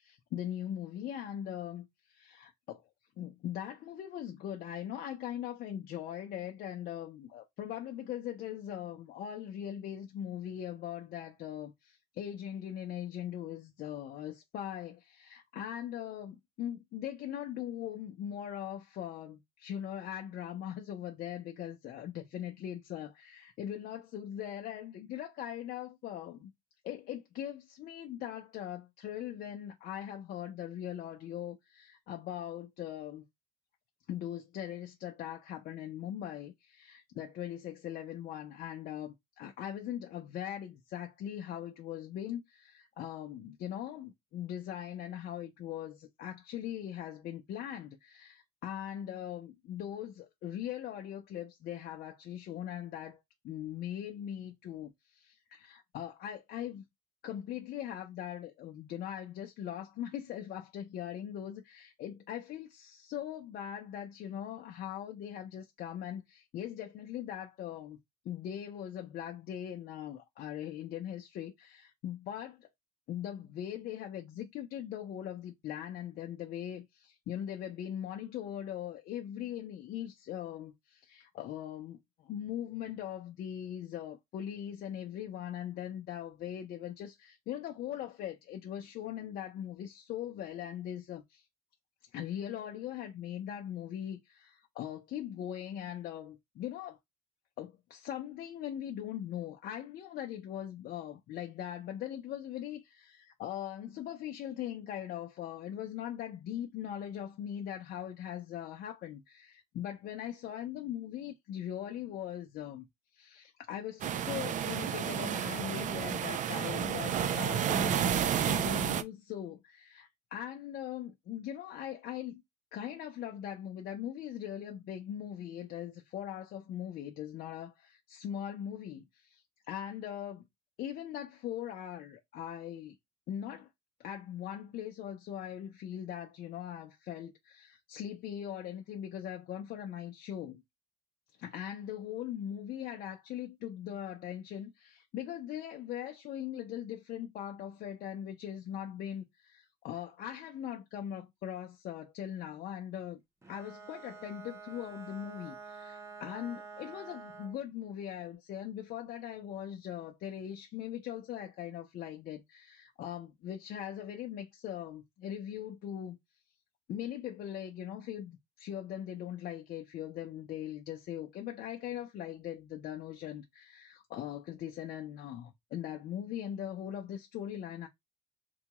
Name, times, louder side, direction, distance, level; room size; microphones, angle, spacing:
voice 1, 0.0-2.8 3.2-26.5 26.8-33.2 34.1-56.8 57.2-68.0 68.2-72.7 73.1-91.4 92.1-97.0 97.6-112.8 113.1-118.2 118.5-122.4 122.7-130.5 130.8-133.0 133.3-133.7 134.0-140.6 141.4-153.2 153.5-166.2 166.9-177.9, left 10 dB, 70° left, 0.6 m, -40 dB
sound 1, 114.0-119.0, right 9 dB, 50° right, 0.4 m, -31 dB
Bowed string instrument, 153.4-157.7, right 5 dB, 15° right, 0.8 m, -48 dB
3.7 x 2.3 x 2.9 m
cardioid pair, 110°, 17 cm